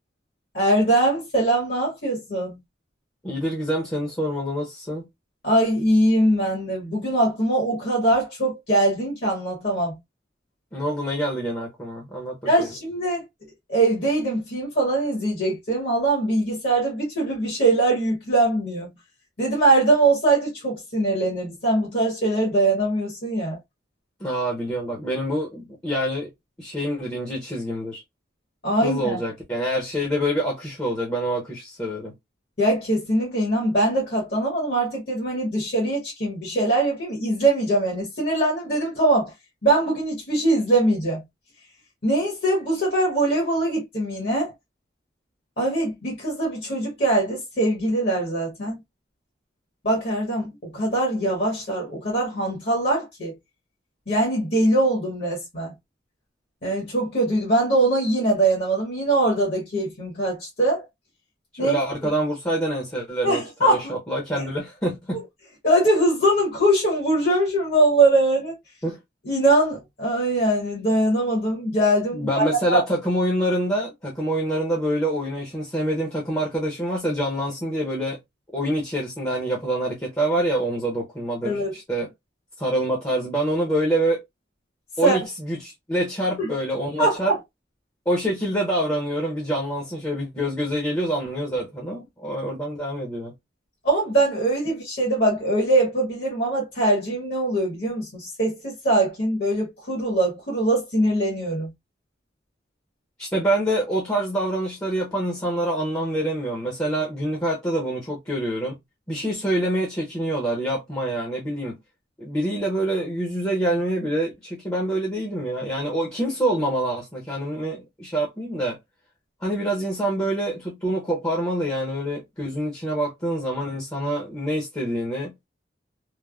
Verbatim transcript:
Erdem selam, ne yapıyorsun? İyidir Gizem, seni sormalı, nasılsın? Ay iyiyim ben de. Bugün aklıma o kadar çok geldin ki anlatamam. Ne oldu, ne geldi gene aklına? Anlat Ya bakayım. şimdi evdeydim, film falan izleyecektim. Allah'ım bilgisayarda bir türlü bir şeyler yüklenmiyor. Dedim Erdem olsaydı çok sinirlenirdi. Sen bu tarz şeylere dayanamıyorsun ya. Aa, biliyorum bak, benim bu yani şeyimdir, ince çizgimdir. Hız Aynen. olacak yani, her şeyde böyle bir akış olacak, ben o akışı severim. Ya kesinlikle inan ben de katlanamadım artık dedim hani dışarıya çıkayım bir şeyler yapayım izlemeyeceğim yani. Sinirlendim dedim tamam ben bugün hiçbir şey izlemeyeceğim. Neyse bu sefer voleybola gittim yine. Evet bir kızla bir çocuk geldi. Sevgililer zaten. Bak Erdem o kadar yavaşlar, o kadar hantallar ki. Yani deli oldum resmen. Yani çok kötüydü. Ben de ona yine dayanamadım. Yine orada da keyfim kaçtı. Şöyle Ne? arkadan vursaydın enselerine iki tane şapla kendine. Hadi hızlanın koşun vuracağım şimdi onlara yani. İnan ay yani dayanamadım. Geldim. Ben mesela takım oyunlarında takım oyunlarında böyle oynayışını sevmediğim takım arkadaşım varsa canlansın diye böyle oyun içerisinde hani yapılan hareketler var ya, omza dokunmadır Evet. işte, sarılma tarzı, ben onu böyle ve Sen. on x güçle çarp, böyle onunla çarp. O şekilde davranıyorum. Bir canlansın, şöyle bir göz göze geliyoruz, anlıyor zaten o. O oradan devam ediyor. Ama ben öyle bir şeyde bak öyle yapabilirim ama tercihim ne oluyor biliyor musun? Sessiz sakin böyle kurula kurula sinirleniyorum. İşte ben de o tarz davranışları yapan insanlara anlam veremiyorum. Mesela günlük hayatta da bunu çok görüyorum. Bir şey söylemeye çekiniyorlar, yapmaya, ne bileyim. Biriyle böyle yüz yüze gelmeye bile çekin. Ben böyle değilim ya. Yani o kimse olmamalı aslında. Kendimi şey yapmayayım da. Hani biraz insan böyle tuttuğunu koparmalı, yani öyle gözünün içine baktığın zaman insana ne istediğini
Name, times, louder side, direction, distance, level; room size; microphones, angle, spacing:
voice 1, 0.5-2.6 5.4-10.0 12.5-13.2 13.7-18.9 19.4-23.6 28.6-29.2 32.6-39.3 39.6-41.2 42.0-44.5 45.6-48.8 49.8-53.3 54.1-55.7 56.6-60.8 61.6-61.8 63.2-63.9 64.4-64.5 65.1-65.2 65.6-68.5 69.2-72.8 81.4-81.7 85.0-85.2 87.0-87.4 93.8-101.7, right 1 dB, 55° left, 1.1 m, -22 dB
voice 2, 3.2-5.0 10.7-12.5 24.2-26.3 26.6-28.0 28.8-32.1 61.6-65.2 68.8-69.0 72.1-78.2 78.5-82.1 82.6-84.2 85.0-87.3 88.1-93.3 103.2-108.8 109.1-111.8 112.2-118.8 119.4-125.3, right 1 dB, 15° left, 0.6 m, -26 dB
3.3 x 2.0 x 2.3 m
head